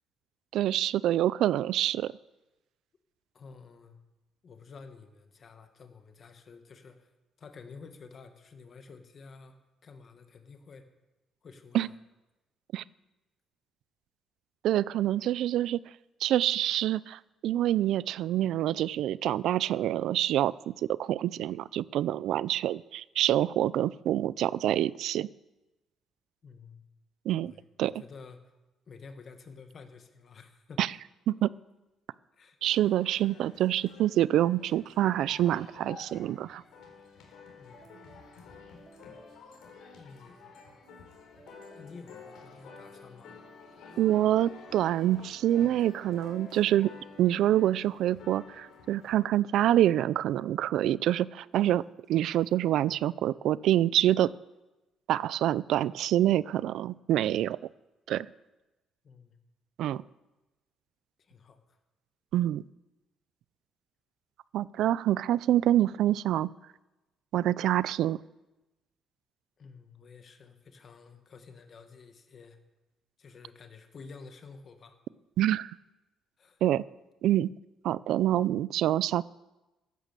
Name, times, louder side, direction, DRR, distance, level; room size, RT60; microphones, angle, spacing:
voice 1, 0.5-2.1 11.7-11.9 12.7-12.8 14.6-15.8 16.2-25.3 27.3-27.5 27.8-27.9 30.8-30.9 31.3-31.5 32.6-36.6 44.0-46.9 47.2-51.8 52.1-54.3 55.1-57.6 58.1-58.3 59.8-60.0 62.3-62.6 64.5-66.5 67.3-68.2 75.4-75.7 76.6-76.8 77.2-77.5 77.8-79.2, right 12 dB, 75° right, 20 dB, 0.4 m, -26 dB
voice 2, 3.3-4.0 4.4-7.1 7.4-10.9 11.4-12.0 26.4-26.9 27.4-28.5 28.8-30.9 32.3-32.6 37.6-37.9 39.9-40.5 41.7-43.4 59.0-59.4 61.2-61.8 69.6-72.6 73.2-75.0 76.4-76.6, left 5 dB, 40° left, 7 dB, 1.7 m, -51 dB
sound 1, 32.6-49.3, left 5 dB, 80° left, 4.2 m, -51 dB
sound 2, 37.7-38.4 38.7-46.7 47.1-48.4 48.7-49.1 49.4-52.8 53.1-53.7 54.2-54.3, right 4 dB, 40° right, 2.9 m, -61 dB
15.5 x 11.0 x 6.8 m, 1.0 s
cardioid pair, 140°, 0 cm